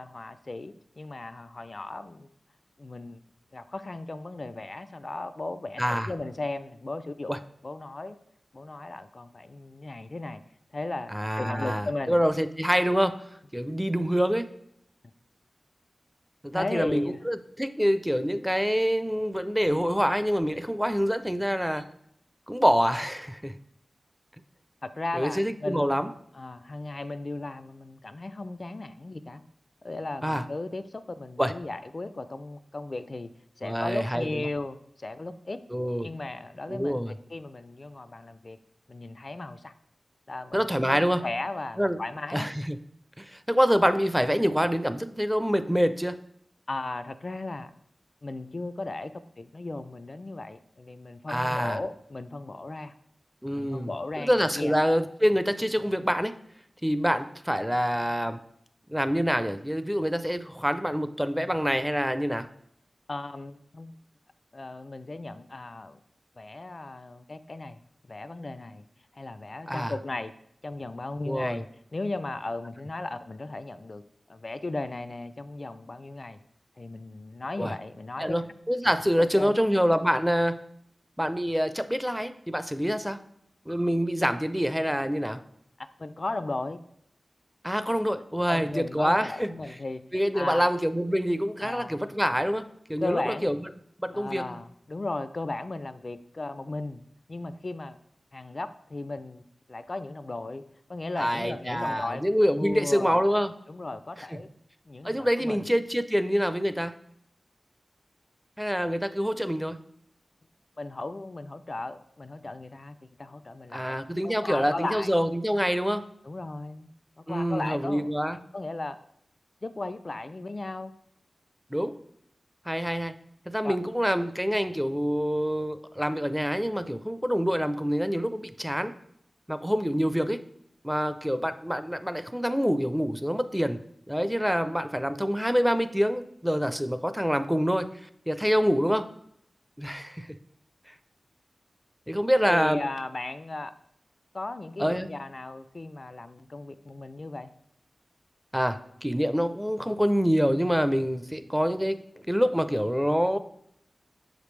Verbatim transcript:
họa sĩ, nhưng mà hồi nhỏ mình gặp khó khăn trong vấn đề vẽ, sau đó bố vẽ thử cho À. mình xem, bố sử dụng, Uầy! bố nói bố nói là "Con phải như này, thế này." Thế là truyền động lực cho À, thế bắt mình. đầu thấy thấy hay, đúng không? Kiểu, đi đúng hướng ấy. Thực ra Thế thì là mình thì cũng rất là thích, ơ, kiểu, những cái vấn đề hội họa ấy, nhưng mà mình lại không có ai hướng dẫn, thành ra là cũng bỏ à. Thật ra Bởi vì là sở thích tô màu mình, lắm. ờ, hàng ngày mình đều làm mà mình cảm thấy hông chán nản gì cả. Có nghĩa là mình À. cứ tiếp xúc và mình Uầy! cứ giải quyết, và công công việc thì sẽ có Uầy, lúc hay quá! nhiều, sẽ có lúc ít. Ừ, Nhưng mà đối với đúng mình thì rồi. khi mà mình vô ngồi bàn làm việc, mình nhìn thấy màu sắc là Rất mình là thoải thấy mái, đúng không? khỏe và Rất là thoải mái. thế có bao giờ bạn bị phải vẽ nhiều quá đến cảm giác thấy nó mệt mệt chưa? À, thật ra là mình chưa có để công việc nó dồn mình đến như vậy, tại vì mình phân À. bổ mình phân bổ ra, mình phân Ừm, bổ ra tức là giả sử nhiều. là bên người ta chia cho công việc bạn ấy, thì bạn phải là làm như nào nhỉ? Ví ví dụ người ta sẽ khoán cho bạn một tuần vẽ bằng này hay là như nào? Ờm, hông, ờ, mình sẽ nhận, à, vẽ, a, cái cái này, vẽ vấn đề này, hay là vẽ trang À. phục này trong vòng bao Đúng nhiêu rồi. ngày. Nếu như mà, ừ, mình sẽ nói là, ờ, mình có thể nhận được, ờ, vẽ chủ đề này nè trong vòng bao nhiêu ngày, thì mình nói như Uầy, vậy, mình nói nhận với luôn. khách Thế giả sử là trường hợp trong trường hợp là bạn, à, bạn bị, à, chậm deadline ấy, thì bạn xử lý ra sao? Ừm, mình bị giảm tiền đi à hay là như nào? À, mình có đồng đội. À, có đồng đội, Ừ, uầy, tuyệt mình có đồng quá! đội của mình thì, Mình nghĩ tưởng bạn à làm, kiểu, một mình thì cũng khá là, kiểu, À. vất vả ấy, đúng không? Kiểu, Cơ nhiều lúc là, bản kiểu, bận bận công việc. ờ, đúng rồi, cơ bản mình làm việc, ờ, một mình, nhưng mà khi mà hàng gấp thì mình lại có những đồng đội, có nghĩa là những Ái đ những đồng chà, đội những, kiểu, huynh đệ xương máu, vừa đúng không? đúng rồi, có thể những Ơ, đồng lúc đội đấy của thì mình mình chia chia tiền như nào với người ta? Hay là người ta cứ hỗ trợ mình thôi? Mình hỗ mình hỗ trợ mình hỗ trợ người ta thì người ta hỗ trợ mình lại, À, cứ tính có theo, kiểu qua là, có tính theo lại. giờ, tính theo ngày, đúng không? Đúng rồi, có qua có Ừm, lại, hợp lý có quá. có nghĩa là giúp qua giúp lại như với nhau. Đúng, hay, hay, hay. Thật ra mình Còn cũng làm cái ngành, kiểu, làm việc ở nhà ấy, nhưng mà, kiểu, không có đồng đội làm cùng thành ra nhiều lúc nó bị chán. Mà có hôm, kiểu, nhiều việc ấy, mà, kiểu, bạn bạn bạn bạn lại không dám ngủ, kiểu, ngủ xuống nó mất tiền. Đấy, thế là bạn phải làm thông hai mươi ba mươi tiếng, giờ giả sử mà có thằng làm cùng thôi thì là thay nhau ngủ, đúng không? Thì không biết Thế thì, là à, bạn, à, có những kỷ niệm Ơi. già nào khi mà làm công việc một mình như vậy? À, kỷ niệm nó cũng không có nhiều, nhưng mà mình sẽ có những cái cái lúc mà, kiểu, nó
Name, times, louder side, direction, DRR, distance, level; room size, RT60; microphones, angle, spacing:
voice 1, 0.0-2.3 2.8-3.2 3.5-7.3 7.6-8.2 8.5-10.4 10.7-12.2 16.5-17.2 24.8-26.1 26.3-29.4 29.8-33.3 33.6-35.6 36.0-38.6 38.9-39.7 40.3-42.5 46.7-47.7 48.2-49.1 49.4-52.9 53.5-54.8 63.1-63.9 64.5-66.0 66.4-67.8 68.1-68.8 69.1-70.3 70.6-74.0 74.3-76.4 76.8-78.5 78.8-78.9 79.2-79.6 85.8-86.8 88.5-90.0 90.3-90.7 91.6-92.1 93.0-93.5 94.1-98.0 98.3-99.4 99.7-100.6 100.9-102.2 102.6-103.2 103.7-104.5 104.9-105.7 110.8-114.0 114.2-115.1 116.2-116.9 117.2-118.1 118.5-119.0 119.6-120.9 123.6-123.8 142.4-143.7 144.3-147.5 149.8-150.0, left 2 dB, 55° left, 12 dB, 0.4 m, -36 dB
voice 2, 5.8-6.1 7.3-7.4 11.1-13.2 13.5-14.5 16.4-21.8 22.5-23.5 25.2-26.1 30.2-30.4 31.4-31.5 33.6-34.4 35.7-36.1 36.7-37.1 40.5-41.2 41.8-42.0 42.3-42.8 43.2-46.2 51.3-51.8 53.4-53.9 54.2-56.3 56.8-58.4 58.9-62.5 69.7-69.9 71.3-71.6 77.6-77.7 78.2-80.6 81.2-83.2 83.7-85.4 87.6-89.5 90.1-92.6 92.9-93.6 94.0-94.6 101.2-103.5 105.0-107.0 108.6-109.8 113.7-116.0 117.3-118.4 121.7-122.0 122.7-123.1 123.5-128.9 129.5-130.4 130.8-133.8 134.1-137.9 138.3-139.1 139.8-140.3 142.1-142.8 144.8-145.1 148.5-152.0 152.3-153.4, equal, 5° right, 11 dB, 0.5 m, -26 dB
6.5 x 5.1 x 3.2 m, 0.73 s
cardioid pair, 40°, 0 cm